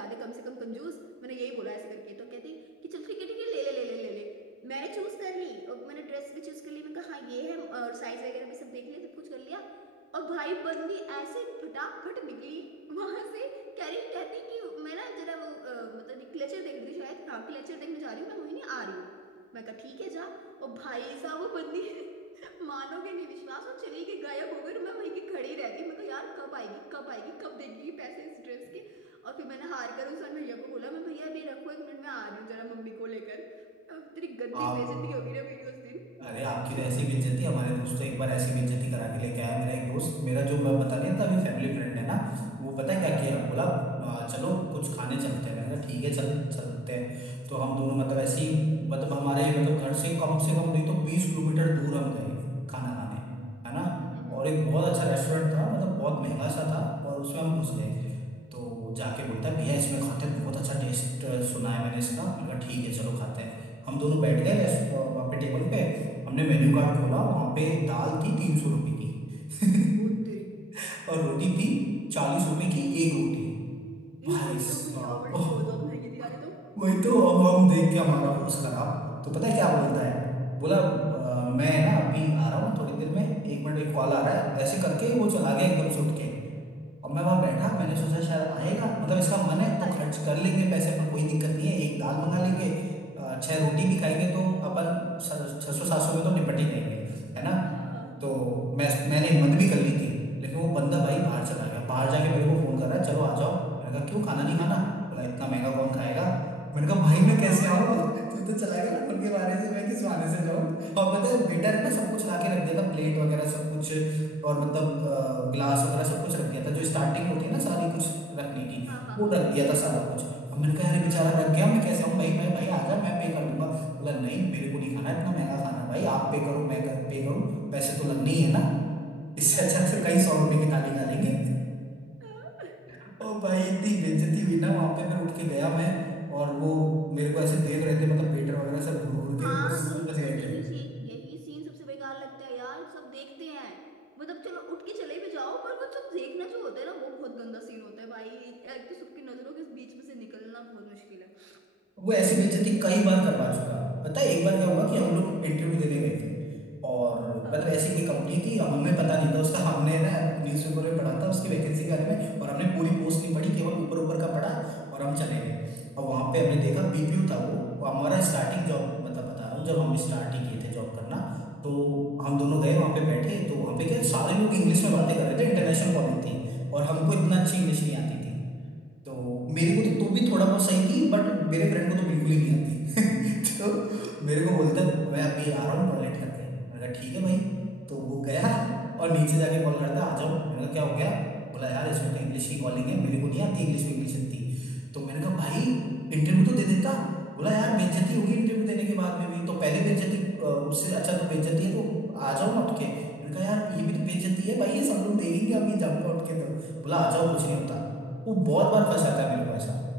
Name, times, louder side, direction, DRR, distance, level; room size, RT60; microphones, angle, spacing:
voice 1, 0.0-2.6 2.8-4.3 4.6-9.7 10.1-19.1 19.5-22.1 22.4-33.5 33.9-37.1 42.9-43.5 53.3-53.7 54.0-54.4 70.0-70.6 74.2-76.6 80.0-80.2 89.8-90.0 92.5-92.8 97.6-98.4 101.1-101.4 104.6-104.7 107.1-107.8 108.9-109.0 118.9-119.3 120.9-121.4 129.4-130.1 132.2-132.8 139.4-143.8 144.2-151.6 154.8-155.1 157.4-157.7 183.5-184.1, right 3 dB, 75° right, 5 dB, 0.6 m, -38 dB
voice 2, 36.2-42.3 42.6-52.4 52.7-53.2 53.6-54.0 54.3-57.9 58.5-66.0 66.2-69.1 69.5-70.0 70.7-71.8 72.1-73.5 74.2-74.6 74.9-75.5 76.8-79.0 79.2-80.2 80.5-86.4 87.0-92.8 93.2-97.7 98.2-106.4 106.7-108.0 108.3-120.3 120.5-128.7 129.4-131.5 133.2-136.0 136.3-139.7 140.0-140.5 152.0-156.3 156.8-171.3 171.6-178.3 179.0-187.5 187.9-191.2 191.5-197.1 197.3-207.8 208.2-209.8, right 1 dB, 30° right, 0 dB, 1.5 m, -26 dB
8.2 x 6.8 x 7.3 m, 2.1 s
head